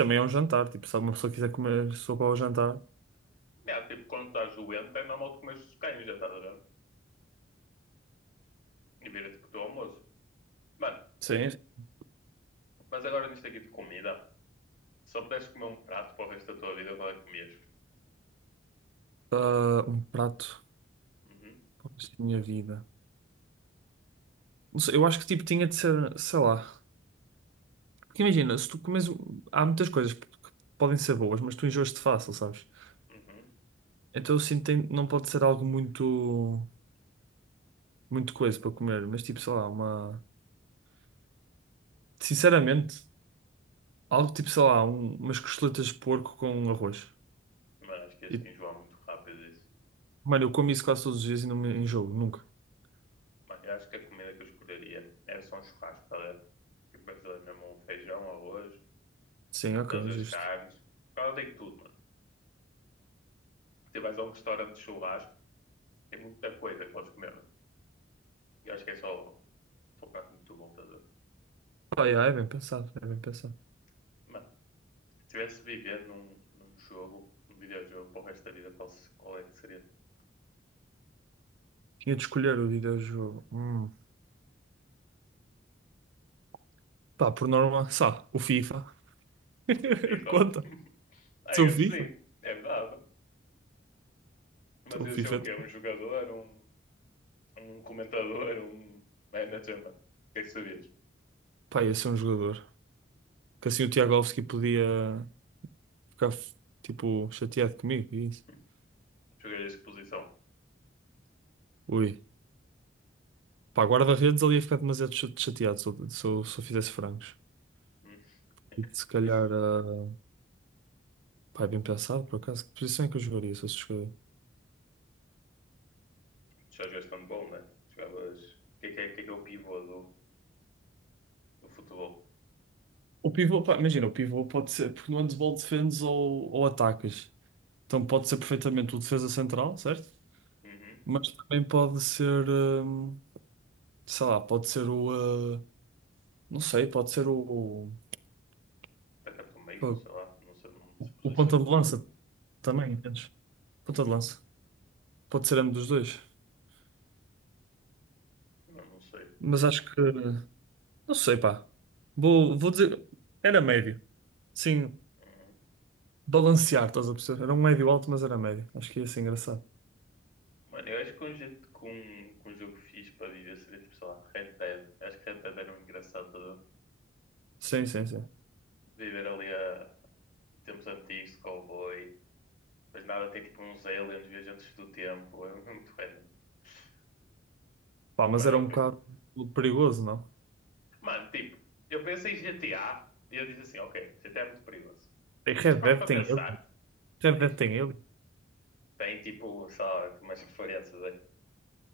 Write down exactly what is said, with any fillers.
também é um jantar, tipo, se uma pessoa quiser comer sopa ao jantar. É, tipo, quando estás doente, é normal tu comeres carne já, estás a ver? E vira tipo o teu almoço. Mano, Sim. mas agora nisto aqui de comida, se só pudesses comer um prato para o resto da tua vida, qual é que comias? Ah, um prato Uhum. para a minha vida. Não sei, eu acho que tipo tinha de ser, sei lá. Porque imagina, se tu comes. Há muitas coisas que podem ser boas, mas tu enjoas-te fácil, sabes? Uhum. Então eu sinto que tem- não pode ser algo muito. Muito coisa para comer, mas tipo, sei lá, uma. Sinceramente, algo tipo, sei lá, um- umas costeletas de porco com arroz. Mas acho que ias te Tipo, enjoar muito rápido isso. mano, eu como isso quase todos os dias e não me enjoo, nunca. Mano, eu acho que a comida que eu escolheria era só um churrasco, tá a ver? Tipo, fazer mesmo um feijão, arroz, Sim, ok, todas as justo. carnes. Ela tem tudo, mano. Você vais a um restaurante de churrasco, tem muita coisa que podes comer, mano. E acho que é só, só um prato muito bom, tá a ver? Ah, yeah, é bem pensado, é bem pensado. Mano, se tivesse de viver num, num jogo, num videojogo para o resto da vida, qual, se- qual é que seria? Tinha de escolher o videojogo. Hum. Pá, por norma, sabe, o FIFA. O FIFA? Conta. Ah, Sou o esse FIFA? sim, é verdade. Mas O esse é o FIFA. quê? Um jogador, um, um comentador, um manager, mano. O que é que sabias? Pá, ia ser um jogador. Que assim o Tiagovski podia ficar, tipo, chateado comigo e isso. Jogarias que posição? Ui. Pá, guarda-redes ele ia ficar demasiado cha- chateado se eu, se eu, se eu fizesse frangos. Hum. E se calhar. ah, Pá, é bem pensado, por acaso. Que posição é que eu jogaria se eu fosse jogador? Já jogaste handball, né? Jogavas. O que é que é, o que é, que é o pivô do, do futebol? O pivô, pá, imagina, o pivô pode ser, porque no handball defendes ou, ou atacas. Então pode ser perfeitamente o defesa central, certo? Uhum. Mas também pode ser, hum, sei lá, pode ser o, ah, não sei, pode ser o, Atacar pelo meio, o, sei lá, não sei, não sei o ponta de posições. lança também, entendes? Ponta de lança. Pode ser ambos dos dois. Não, não sei. Mas acho que, não sei, pá. Vou, vou dizer, era médio. Sim, Uhum. balancear, estás a perceber? Era um médio alto, mas era médio. Acho que ia ser engraçado. Mano, eu acho que com, gente, com, com um jogo fixe para viver seria tipo, sei lá, Red Dead. Acho que Red Dead era um engraçado todo. Sim, sim, sim. Viver ali a tempos antigos de cowboy. Mas nada, tem tipo uns aliens, viajantes do tempo. É muito random. Pá, mas Mano, era um ok. bocado perigoso, não? Mano, tipo, eu pensei em G T A e eu disse assim, ok, G T A é muito perigoso. E Mas Red paro Dead para tem ele. pensar, Red Dead tem ele. tem tipo, sei lá, mais referências aí.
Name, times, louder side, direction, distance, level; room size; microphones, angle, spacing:
voice 1, 0.0-2.8 11.3-11.6 19.3-20.6 22.0-22.8 24.7-26.7 28.2-30.2 30.8-32.6 34.1-36.7 38.1-40.2 42.2-43.0 44.1-47.0 48.3-48.4 50.3-52.4 59.5-60.3 72.0-73.5 82.1-83.9 87.2-88.9 89.7-90.5 91.5-91.9 95.0-95.4 101.7-102.6 103.6-105.3 106.2-106.4 107.0-108.4 111.9-112.2 113.8-117.3 118.8-120.2 121.5-124.1 133.2-137.2 137.9-140.0 141.1-143.2 144.1-145.6 146.5-148.0 149.8-150.0 151.0-152.0 152.6-153.3 153.9-154.3 155.3-156.2 159.4-160.4 161.1-161.6 162.2-163.0 163.4-164.0 164.6-165.0 166.3-169.6 177.6-178.3 188.2-188.9 189.4-190.2 195.5-196.4 197.2-198.0, right 6 dB, 85° right, 0.4 m, -27 dB
voice 2, 3.6-6.6 9.0-9.9 10.8-11.0 12.9-14.2 15.1-17.6 21.3-21.5 33.1-33.4 47.8-49.5 53.5-56.3 56.9-58.7 59.9-60.7 61.2-61.9 63.9-65.3 66.1-67.4 68.6-69.3 70.1-70.2 70.5-71.0 74.3-74.4 75.3-77.2 77.5-79.8 90.0-90.4 91.1-92.1 92.4-93.0 94.9-96.6 97.6-99.0 99.3-99.9 100.3-100.8 109.4-110.2 118.0-118.2 126.7-127.6 128.0-128.5 128.8-130.0 131.6-132.1 140.6-141.0 149.4-150.9 151.2-151.4 153.9-154.1 158.7-159.3 165.3-165.5 170.7-176.6 179.0-179.9 180.7-182.1 182.9-186.3 186.6-186.9 188.3-188.6 191.0-191.5 191.9-193.0 193.3-194.9 195.6-196.5 197.4-197.5 199.0-201.1, left 3 dB, 50° left, 2.6 m, -40 dB
14.5 x 10.0 x 2.3 m
head